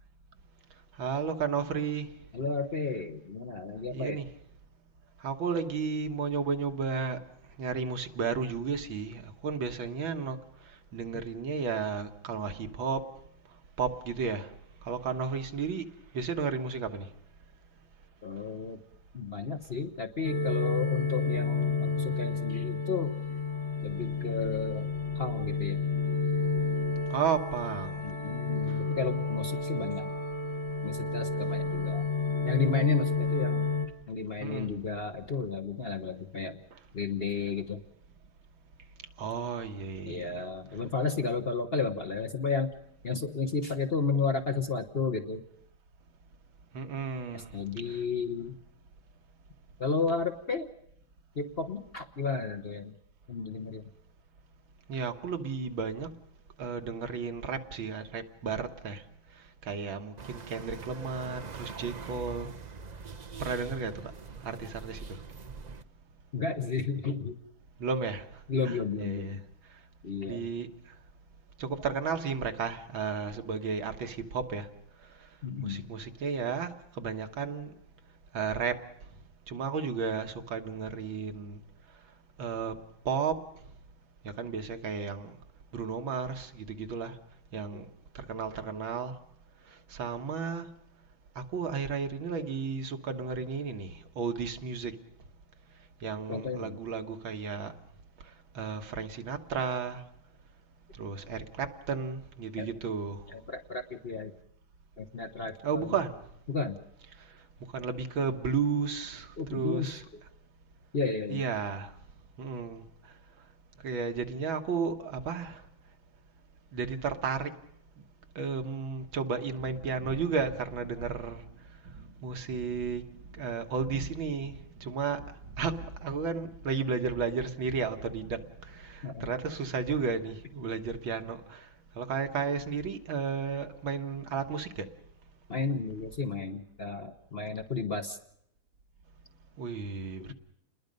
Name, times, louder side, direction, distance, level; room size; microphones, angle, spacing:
voice 1, 1.0-2.1 3.9-4.3 5.2-7.2 7.6-10.4 10.7-13.1 13.8-14.5 14.8-15.9 16.1-17.1 24.0-24.5 26.4-26.7 27.1-28.0 28.7-28.8 29.6-29.8 34.4-34.7 36.7-36.8 39.2-40.4 46.7-47.6 47.9-48.0 54.9-56.1 56.6-59.0 59.3-62.5 63.4-64.1 64.4-65.2 67.8-68.4 68.7-69.4 70.3-70.7 71.6-74.7 75.2-75.3 75.6-77.7 78.3-78.8 79.5-81.6 82.4-82.8 83.1-83.4 84.2-85.4 85.7-87.2 87.5-87.9 88.2-89.2 89.7-90.7 91.4-95.0 96.0-97.7 98.5-100.0 101.0-103.2 105.6-106.2 107.2-107.3 107.7-110.0 111.3-111.9 112.4-112.8 113.8-115.6 116.7-117.5 118.4-131.7 132.0-134.9 139.6-140.3, right 5 dB, 80° right, 2.3 m, -33 dB
voice 2, 2.3-4.2 18.2-18.8 19.1-23.2 23.8-24.9 25.1-25.8 28.0-30.1 30.8-32.0 32.4-33.7 34.1-36.6 36.9-37.8 40.0-42.7 43.0-45.4 47.3-48.6 49.8-50.7 51.4-52.9 53.3-53.8 66.3-67.4 68.5-69.4 70.0-70.5 75.4-75.9 96.3-96.8 102.6-102.7 103.3-104.3 105.0-106.0 106.5-106.8 109.4-110.0 110.9-111.4 129.0-129.3 135.5-138.2 140.3-140.4, left 4 dB, 35° left, 1.1 m, -33 dB
sound 1, 20.2-33.9, left 4 dB, 70° left, 2.8 m, -30 dB
sound 2, 60.2-65.8, right 5 dB, 50° right, 0.5 m, -44 dB
29.0 x 21.0 x 5.3 m
omnidirectional pair, 2.1 m